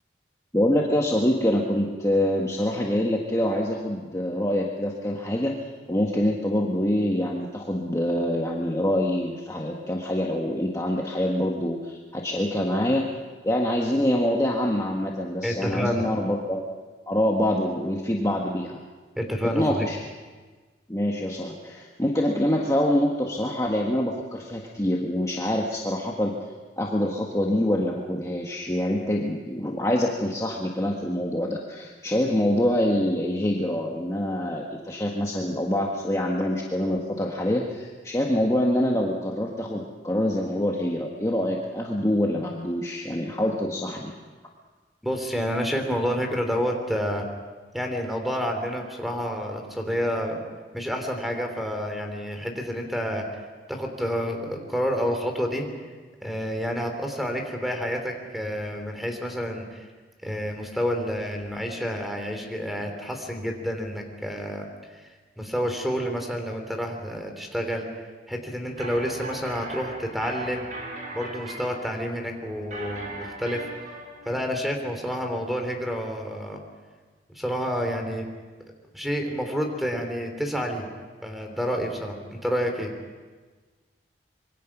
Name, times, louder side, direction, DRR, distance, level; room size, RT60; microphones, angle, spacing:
voice 1, 0.5-5.5 5.9-13.1 13.4-16.6 17.1-18.8 19.4-20.0 20.9-26.3 26.8-44.1, left 1 dB, 20° left, -1 dB, 1.6 m, -25 dB
voice 2, 15.4-16.0 19.2-19.8 45.0-47.2 47.7-50.4 50.7-53.3 53.7-55.7 56.2-59.8 60.2-64.7 65.4-67.9 68.3-70.7 71.1-73.7 74.2-76.6 77.4-78.2 78.9-80.9 81.2-82.9, equal, ahead, 4 dB, 3.1 m, -29 dB
Menu Background Music, 68.8-74.5, right 2 dB, 45° right, 4.3 m, -39 dB
26.0 x 23.0 x 6.1 m, 1.4 s
head